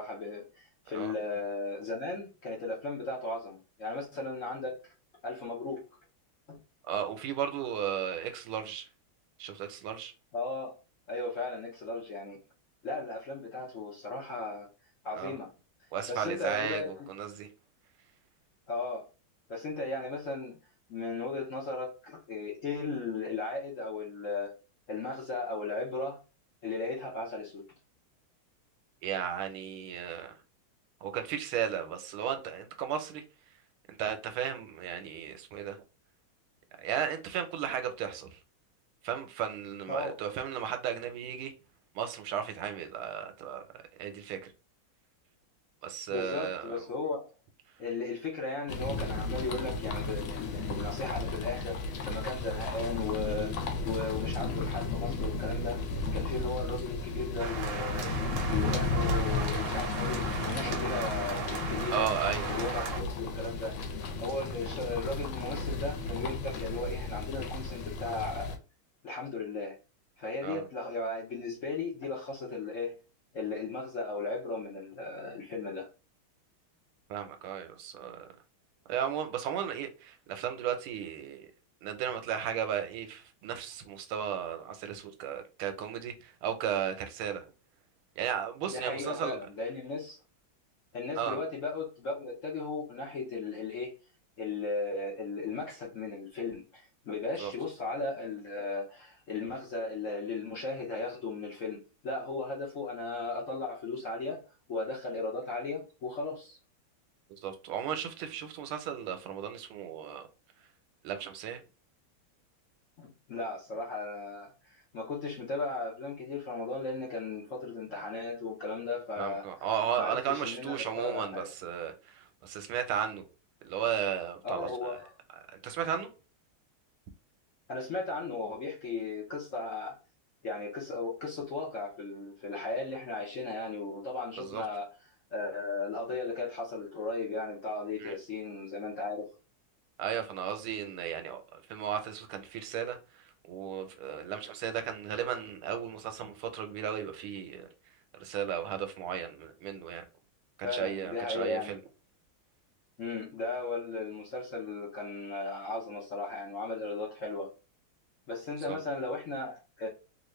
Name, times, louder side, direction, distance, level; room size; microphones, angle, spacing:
voice 1, 0.0-4.8 5.2-5.8 6.5-6.6 10.3-10.7 11.1-12.4 12.8-14.7 15.0-15.5 16.1-16.9 18.7-19.0 19.5-20.6 20.9-24.5 24.9-26.2 26.6-27.6 39.9-40.2 46.1-47.3 47.8-55.8 56.1-58.1 58.5-62.1 62.5-63.8 64.2-68.5 69.0-69.8 70.2-72.9 73.3-75.9 88.7-90.2 90.9-93.9 94.4-104.4 104.7-106.6 113.0-119.4 120.0-121.5 124.4-125.1 127.7-130.0 130.4-134.9 135.3-139.3 150.6-151.7 153.0-157.5 158.3-159.9, left 3 dB, 65° left, 0.7 m, -36 dB
voice 2, 6.9-8.9 9.4-10.1 15.1-15.3 15.9-17.5 29.0-30.4 31.0-33.2 33.9-35.8 36.8-38.4 39.0-41.5 41.9-43.6 44.0-44.5 45.8-46.8 61.9-62.5 70.4-70.6 77.1-78.3 78.9-81.5 81.8-87.4 88.2-89.4 91.2-91.4 97.4-97.5 107.4-110.3 111.0-111.6 119.2-123.2 123.6-125.0 125.6-126.1 134.4-134.7 138.0-138.1 140.0-147.7 148.2-150.0 150.6-151.8 158.7-158.8, right 9 dB, 85° right, 1.5 m, -35 dB
sound 1, 48.7-68.6, left 3 dB, 80° left, 1.4 m, -34 dB
sound 2, 57.4-63.0, right 5 dB, 65° right, 1.2 m, -36 dB
3.4 x 2.5 x 3.1 m
omnidirectional pair, 2.3 m